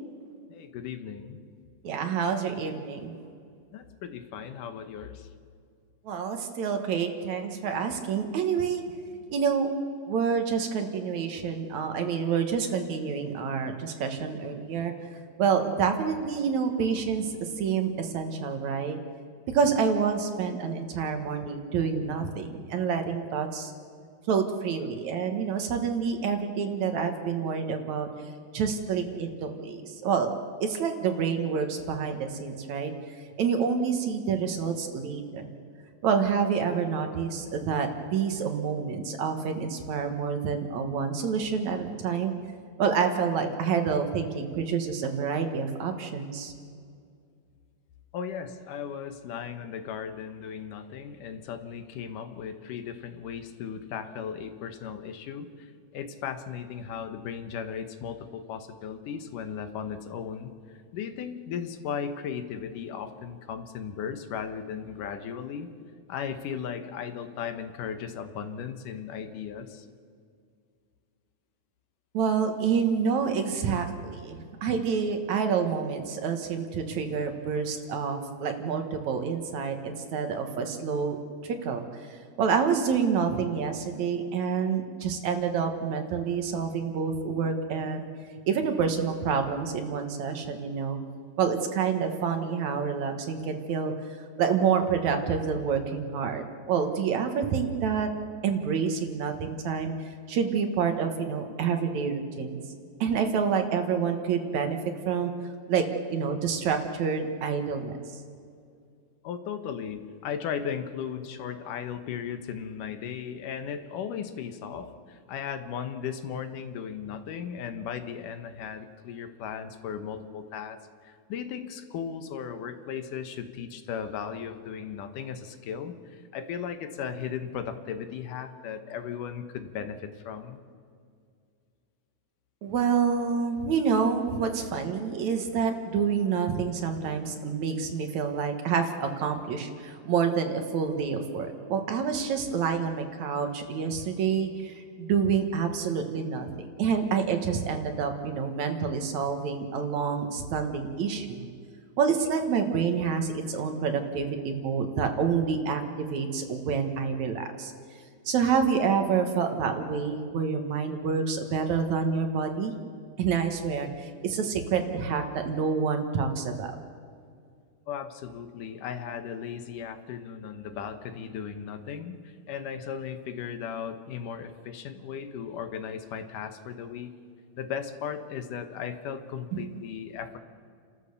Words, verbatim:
Hey, good evening. Yeah, how's your evening? That's pretty fine. How about yours? Well, still great. Thanks for asking. Anyway, you know, we're just continuation. Uh, I mean, we're just continuing our discussion earlier. Well, definitely, you know, patience seem essential, right? Because I once spent an entire morning doing nothing and letting thoughts float freely. And, you know, suddenly everything that I've been worried about just clicked into place. Well, it's like the brain works behind the scenes, right? And you only see the results later. Well, have you ever noticed that these moments often inspire more than uh, one solution at a time? Well, I felt like idle thinking produces a variety of options. Oh, yes. I was lying on the garden doing nothing and suddenly came up with three different ways to tackle a personal issue. It's fascinating how the brain generates multiple possibilities when left on its own. Do you think this is why creativity often comes in bursts rather than gradually? I feel like idle time encourages abundance in ideas. Well, you know exactly. Ide- idle moments uh, seem to trigger bursts of like multiple insight instead of a slow trickle. Well, I was doing nothing yesterday and just ended up mentally solving both work and even the personal problems in one session, you know. Well, it's kind of funny how relaxing can feel like more productive than working hard. Well, do you ever think that embracing nothing time should be part of, you know, everyday routines? And I feel like everyone could benefit from like, you know, the structured idleness. Oh, totally. I try to include short idle periods in my day, and it always pays off. I had one this morning doing nothing, and by the end, I had clear plans for multiple tasks. Do you think schools or workplaces should teach the value of doing nothing as a skill? I feel like it's a hidden productivity hack that everyone could benefit from. Well, you know, what's funny is that doing nothing sometimes makes me feel like I've accomplished more than a full day of work. Well, I was just lying on my couch yesterday doing absolutely nothing. And I I just ended up, you know, mentally solving a long standing issue. Well, it's like my brain has its own productivity mode that only activates when I relax. So, have you ever felt that way where your mind works better than your body? And I swear, it's a secret hack that no one talks about. Oh, absolutely. I had a lazy afternoon on the balcony doing nothing, and I suddenly figured out a more efficient way to organize my tasks for the week. The best part is that I felt completely effortless.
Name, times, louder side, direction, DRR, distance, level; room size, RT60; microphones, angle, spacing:
voice 1, 0.5-1.4 3.7-5.3 48.1-65.7 66.1-69.9 109.2-120.8 121.0-130.6 167.9-177.1 177.6-180.4, left 7 dB, 80° left, 8 dB, 2.7 m, -36 dB
voice 2, 1.8-3.2 6.0-8.8 9.3-9.7 10.1-14.9 15.4-19.0 19.5-23.7 24.3-28.1 28.5-30.3 30.6-32.9 33.4-35.6 36.0-42.3 42.8-46.5 72.1-81.2 81.4-88.1 88.5-91.0 91.4-93.9 94.4-98.1 98.4-99.9 100.3-102.6 103.0-104.8 105.1-105.3 105.7-105.8 106.1-108.0 132.6-151.5 152.0-157.7 158.3-162.7 163.2-166.7 179.5-179.7, right 6 dB, 65° right, 6 dB, 2.6 m, -28 dB
30.0 x 13.0 x 7.0 m, 2.2 s
omnidirectional pair, 3.7 m